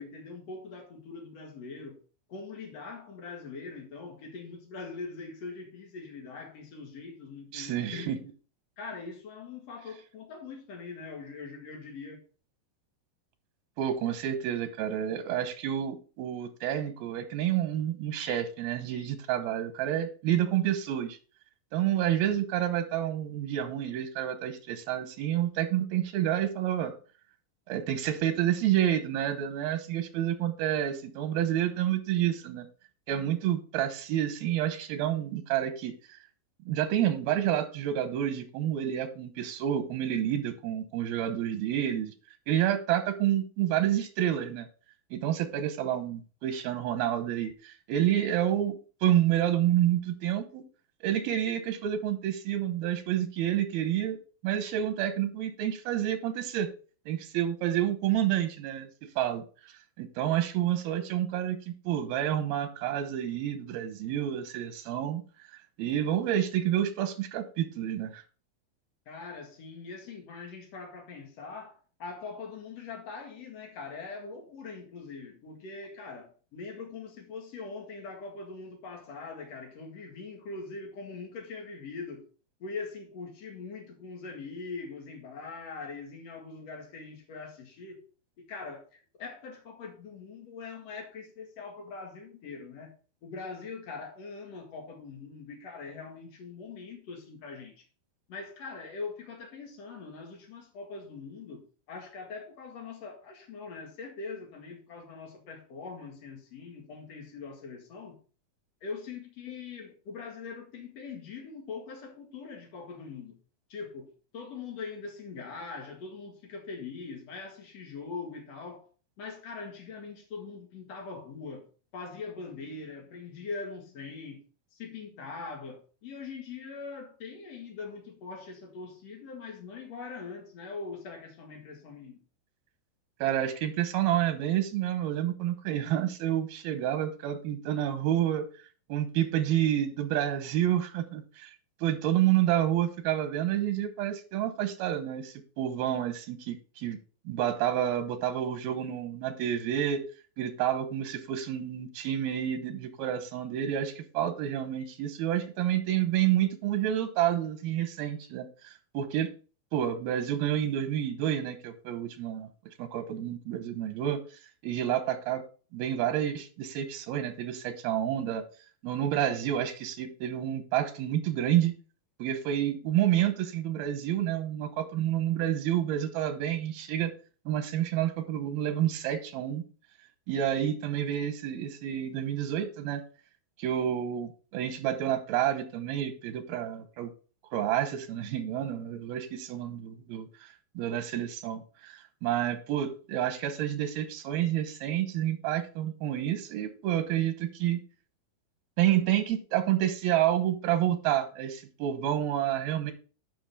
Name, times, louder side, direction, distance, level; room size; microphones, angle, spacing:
voice 1, 0.0-2.0 2.3-8.3 8.8-12.2 69.1-82.3 82.6-88.0 88.5-92.9 93.2-97.9 98.3-101.6 101.9-108.2 108.8-113.4 113.7-118.9 119.2-121.7 121.9-124.5 124.7-132.2, left 4 dB, 50° left, 2.7 m, -42 dB
voice 2, 7.5-8.2 13.8-21.2 21.7-26.9 27.7-32.7 33.1-35.9 36.7-42.1 42.5-44.7 45.1-48.8 49.0-50.6 51.0-54.2 54.4-56.7 57.1-58.9 59.2-59.4 60.0-65.2 65.8-68.2 133.2-138.4 138.9-141.5 141.8-147.0 147.3-150.0 150.4-159.3 159.7-162.5 162.8-164.2 164.6-165.4 165.7-168.4 168.8-171.7 172.2-177.1 177.5-179.6 180.3-183.0 183.6-187.1 187.5-190.3 190.8-197.8 198.8-202.9, right 11 dB, 85° right, 2.9 m, -29 dB
12.0 x 5.4 x 3.6 m
omnidirectional pair, 4.3 m